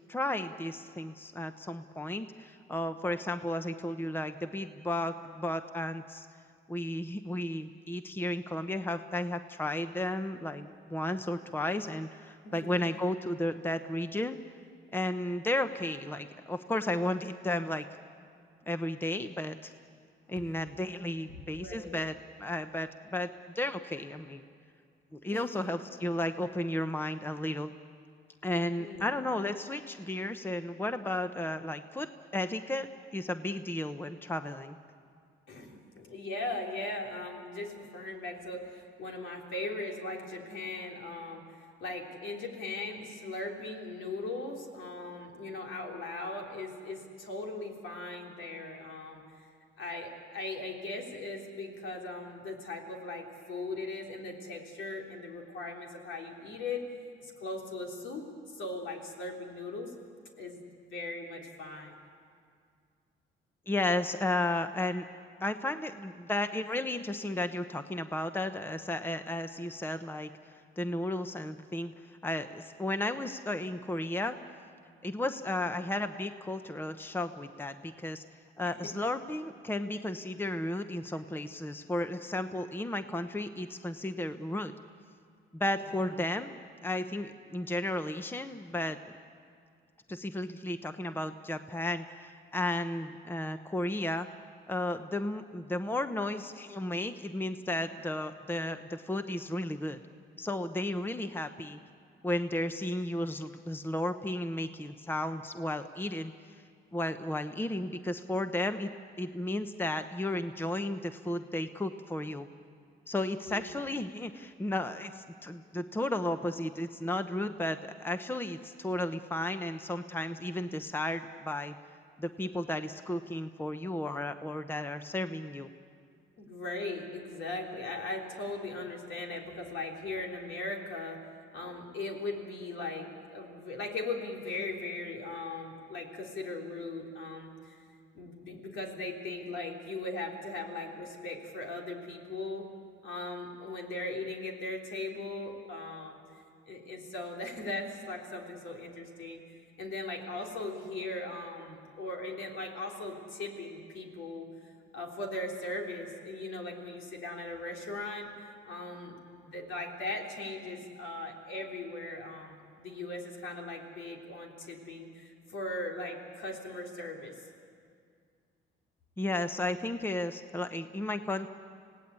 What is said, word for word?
try these things at some point. Uh, for example, as I told you, like the bed bug bug ants we we eat here in Colombia. I have I have tried them like once or twice, and like when I go to the that region, and they're okay. Like of course I won't eat them like every day, but in a daily basis. Right. But uh, but but they're okay. I mean, it also helps you like open your mind a little. And I don't know, let's switch gears. And what about uh, like food etiquette is a big deal when traveling. Yeah, yeah. Um, just referring back to one of my favorites, like Japan. Um, like in Japan, slurping noodles, um, you know, out loud is is totally fine there. Um, I, I I guess it's because um the type of like food it is and the texture and the requirements of how you eat it is close to a soup. So like slurping noodles is very much fine. Yes, uh, and I find it that it really interesting that you're talking about that as a- a- as you said, like the noodles and thing. Uh, s- when I was uh, in Korea, it was uh, I had a big cultural shock with that because uh, slurping can be considered rude in some places. For example, in my country, it's considered rude, but for them, I think in generalization, but specifically talking about Japan and uh, Korea, uh, the m- the more noise you make, it means that the the the food is really good. So they really happy when they're seeing you sl- slurping and making sounds while eating, while while eating, because for them it it means that you're enjoying the food they cooked for you. So it's actually no, it's t- the total opposite. It's not rude, but actually it's totally fine, and sometimes even desired by the people that is cooking for you or or that are serving you. Great, exactly. I, I totally understand that because like here in America, um, it would be like a ve- like it would be very, very um like considered rude. Um be- because they think like you would have to have like respect for other people um when they're eating at their table um and, and so that that's like something so interesting. And then like also here um or and then like also tipping people uh, for their service, you know, like when you sit down at a restaurant, um that like that changes uh everywhere. Um the U S is kind of like big on tipping for like customer service. Yes, I think is like in my country.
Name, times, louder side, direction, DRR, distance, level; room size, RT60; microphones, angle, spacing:
voice 1, 0.1-6.3 6.7-14.4 14.9-17.9 18.7-19.7 20.3-24.5 25.1-27.7 28.4-32.1 32.3-32.9 33.1-34.8 63.7-65.1 65.4-70.3 70.8-74.4 75.0-78.2 78.6-84.7 85.5-86.5 86.8-89.0 90.1-94.3 94.7-100.0 100.4-101.8 102.2-106.3 106.9-108.9 109.2-112.5 113.1-121.7 122.2-125.7 169.2-171.5, left 1 dB, 10° left, 9 dB, 0.9 m, -34 dB
voice 2, 12.4-12.8 21.3-22.1 25.3-25.7 28.8-29.1 35.5-49.5 49.8-56.8 57.2-59.9 60.4-61.9 78.8-78.9 113.5-113.6 126.4-131.2 131.5-137.8 138.2-142.6 143.0-146.2 146.7-154.5 154.9-167.3, left 2 dB, 75° left, 1 dB, 3.6 m, -39 dB
26.5 x 18.0 x 8.4 m, 2.2 s
cardioid pair, 90°, 20 cm